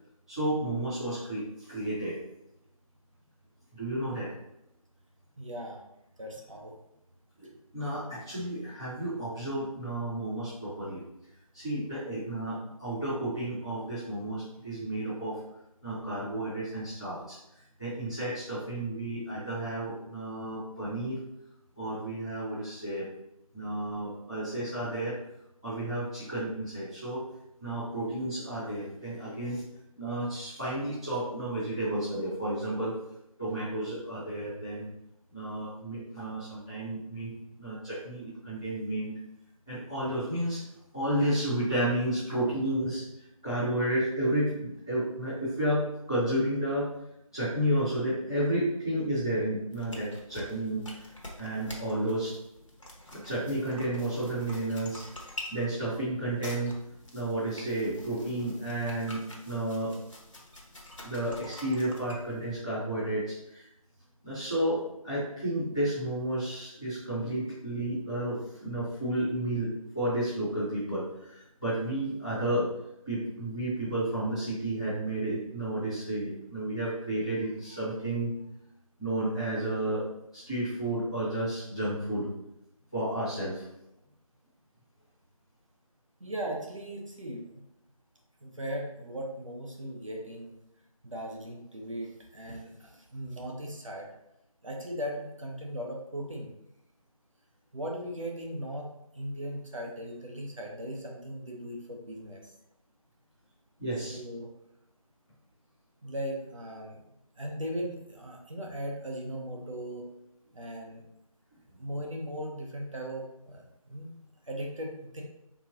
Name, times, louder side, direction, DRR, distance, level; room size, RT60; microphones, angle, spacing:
voice 1, 0.3-2.2 3.7-4.3 7.4-11.0 11.5-15.4 15.8-17.4 17.8-21.2 21.8-23.1 23.5-25.2 25.6-27.3 27.6-29.6 29.9-32.9 33.4-34.9 35.3-39.1 39.7-40.6 40.9-46.9 47.3-52.4 53.1-56.8 57.1-59.9 61.0-63.7 64.2-69.7 69.9-72.7 73.0-78.3 79.0-80.1 80.3-82.3 82.9-83.6 103.8-104.2, right 1 dB, 10° left, -16 dB, 0.8 m, -32 dB
voice 2, 5.4-5.8 6.2-6.7 86.2-87.6 88.4-90.5 91.0-94.1 94.6-96.5 97.7-98.9 99.1-102.4 104.1-104.5 106.0-107.0 107.4-110.0 110.5-111.0 111.7-114.1 114.4-115.2, equal, 60° right, -1 dB, 0.8 m, -38 dB
sound 1, 49.7-62.5, left 1 dB, 55° left, 0.9 m, -47 dB
3.7 x 2.9 x 2.8 m, 0.83 s
figure-of-eight pair, 170°, 19 cm